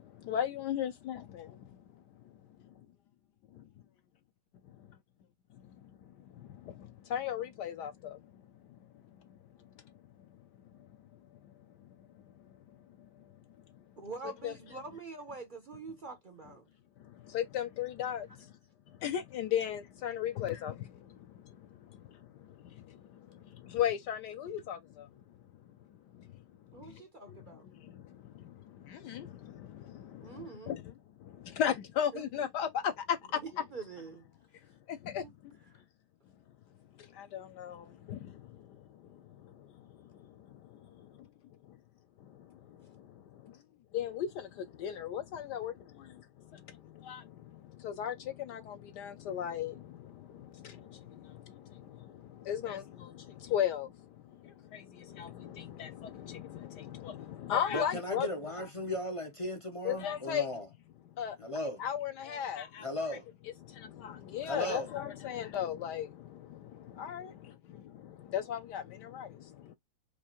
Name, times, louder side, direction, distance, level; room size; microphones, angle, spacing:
voice 1, 0.2-1.6 3.6-3.7 6.4-8.2 14.4-14.5 17.2-18.5 19.0-21.2 21.9-22.0 22.5-23.0 23.5-25.1 26.1-26.3 26.9-27.0 27.8-28.5 28.8-30.9 31.2-33.2 34.9-35.5 37.0-38.6 39.1-39.7 40.5-40.6 41.0-41.1 42.3-42.5 43.9-46.2 46.5-49.8 50.1-53.9 54.4-58.3 59.8-60.5 61.2-61.4 61.8-62.9 63.6-69.7, left 9 dB, 75° left, 1.1 m, -37 dB
voice 2, 14.0-16.7 18.3-18.4 26.7-27.7 30.2-30.8 32.1-32.5 33.3-34.2 35.2-35.3 35.7-35.8, right 4 dB, 65° right, 0.5 m, -45 dB
voice 3, 57.7-60.7 61.4-61.8 62.8-63.3 64.4-64.9, left 1 dB, 55° left, 0.3 m, -36 dB
4.7 x 2.5 x 4.3 m
omnidirectional pair, 2.0 m